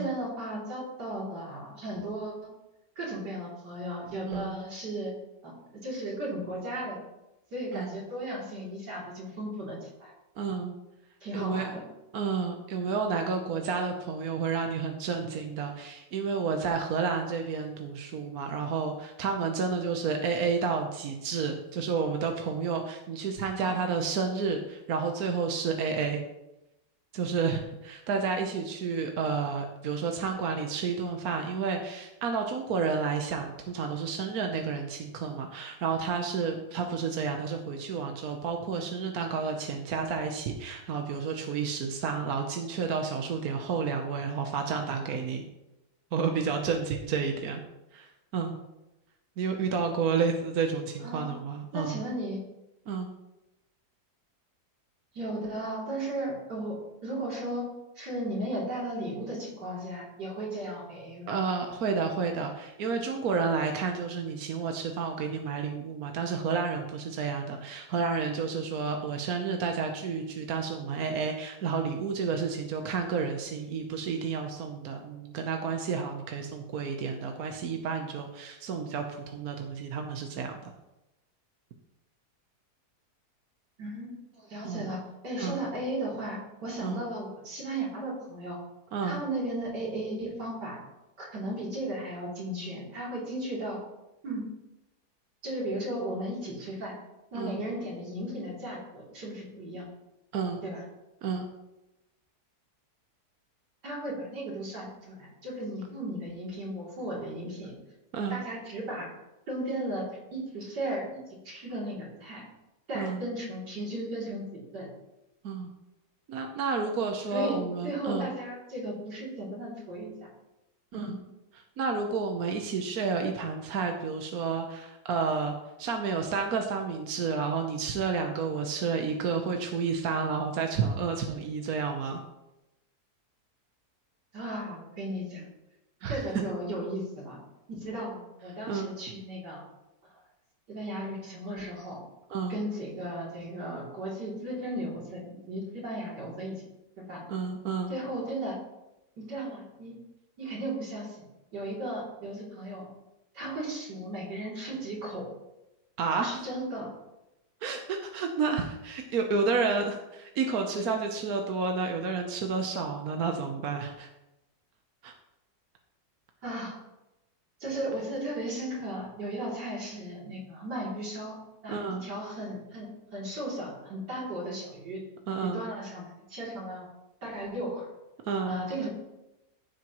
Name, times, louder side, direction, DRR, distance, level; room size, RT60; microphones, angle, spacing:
voice 1, 0.0-2.5 3.0-5.1 5.4-5.6 5.8-7.0 7.5-10.1 11.2-11.8 23.6-23.7 51.0-51.3 51.7-52.4 55.1-56.8 57.0-57.7 58.0-61.3 83.8-88.6 89.0-90.8 91.2-93.8 94.2-94.5 95.4-97.0 97.3-99.9 100.6-100.8 103.8-107.7 108.3-109.1 109.5-112.4 112.9-114.9 117.3-120.1 120.9-121.1 134.3-135.4 136.1-137.4 137.8-139.6 140.0-140.1 140.7-142.0 142.5-146.6 147.1-147.2 147.9-148.6 149.2-150.0 150.4-151.2 151.5-152.8 153.3-155.3 156.2-156.9 166.4-166.8 167.6-171.4 171.6-175.0 175.4-176.9 177.2-177.9 178.5-178.9, right 1 dB, 80° right, -4 dB, 3.6 m, -35 dB
voice 2, 4.3-4.6 7.7-8.0 10.4-10.7 11.3-11.7 12.1-26.2 27.1-45.4 46.1-47.6 47.9-48.6 49.4-52.0 52.9-53.1 61.3-80.7 84.6-84.9 85.4-85.6 86.8-87.0 88.9-89.2 97.3-97.6 100.3-100.6 101.2-101.5 108.1-108.4 112.9-113.2 115.4-115.7 116.3-118.3 120.9-121.2 121.8-132.2 136.0-136.4 138.7-138.9 142.3-142.6 147.3-147.9 156.0-156.4 157.6-164.1 165.0-165.1 171.7-172.0 175.3-175.6 178.3-178.6, right 5 dB, 65° right, 4 dB, 1.3 m, -30 dB
14.5 x 7.7 x 3.0 m, 0.96 s
omnidirectional pair, 1.8 m